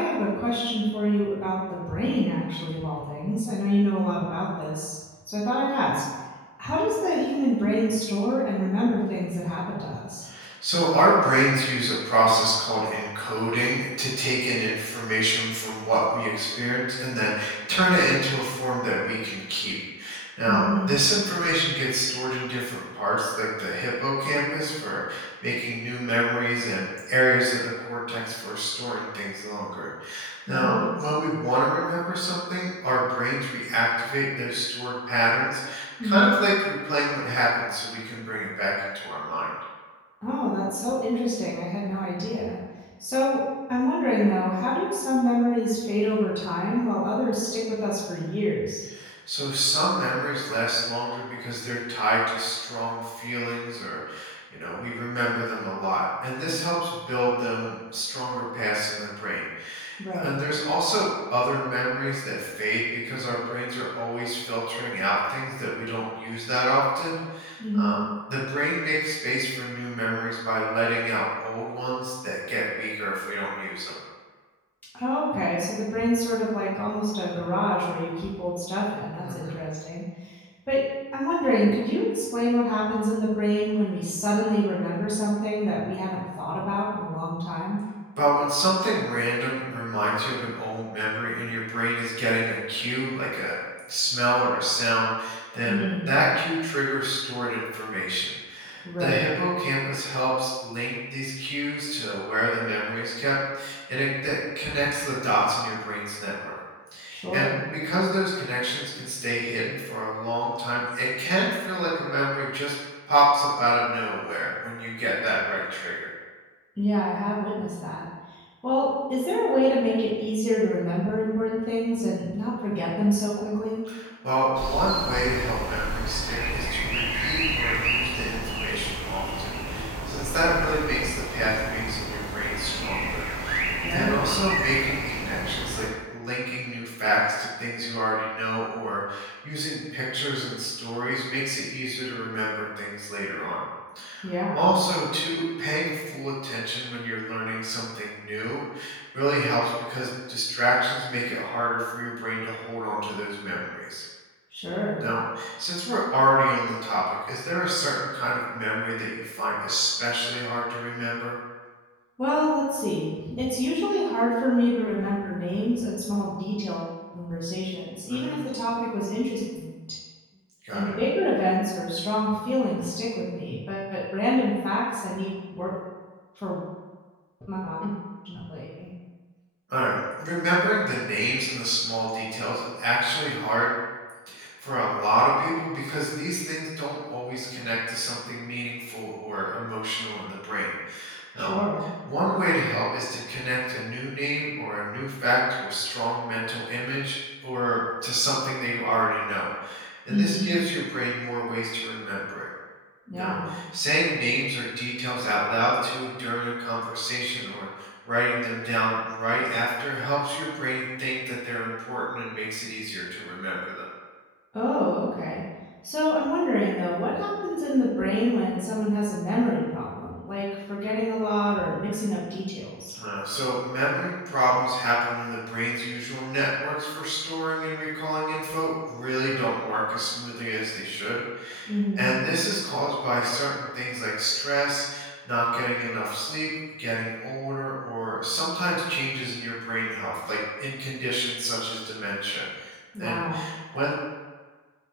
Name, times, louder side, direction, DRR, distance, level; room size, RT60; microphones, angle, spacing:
voice 1, 0.0-5.0 5.3-6.0 6.6-10.3 20.5-20.9 30.5-30.9 36.0-36.3 40.2-42.6 43.0-43.4 43.7-48.8 60.0-60.3 67.6-68.0 74.9-80.4 80.7-80.9 81.1-87.8 95.7-96.1 98.8-99.2 107.1-107.6 116.8-123.8 133.8-134.2 144.2-144.6 154.5-155.0 162.2-170.0 170.7-175.7 176.4-176.6 177.5-178.0 178.2-178.9 191.4-191.8 200.1-200.6 203.1-203.5 214.5-215.4 215.8-223.0 231.7-232.1 242.9-243.4, equal, 10° left, -10 dB, 0.5 m, -26 dB
voice 2, 10.2-39.5 48.9-68.0 68.3-74.0 79.2-79.6 88.2-93.5 93.9-106.5 106.9-112.8 113.1-116.1 123.8-143.6 144.0-154.0 155.0-161.3 168.1-168.4 170.6-170.9 179.7-183.7 184.3-191.5 192.1-197.2 197.4-202.5 203.1-213.9 222.9-236.5 236.8-244.0, right 1 dB, 45° right, -7 dB, 0.9 m, -27 dB
sound 1, 124.5-135.9, right 2 dB, 90° right, 0.5 m, -29 dB
2.6 x 2.2 x 2.8 m, 1.4 s
head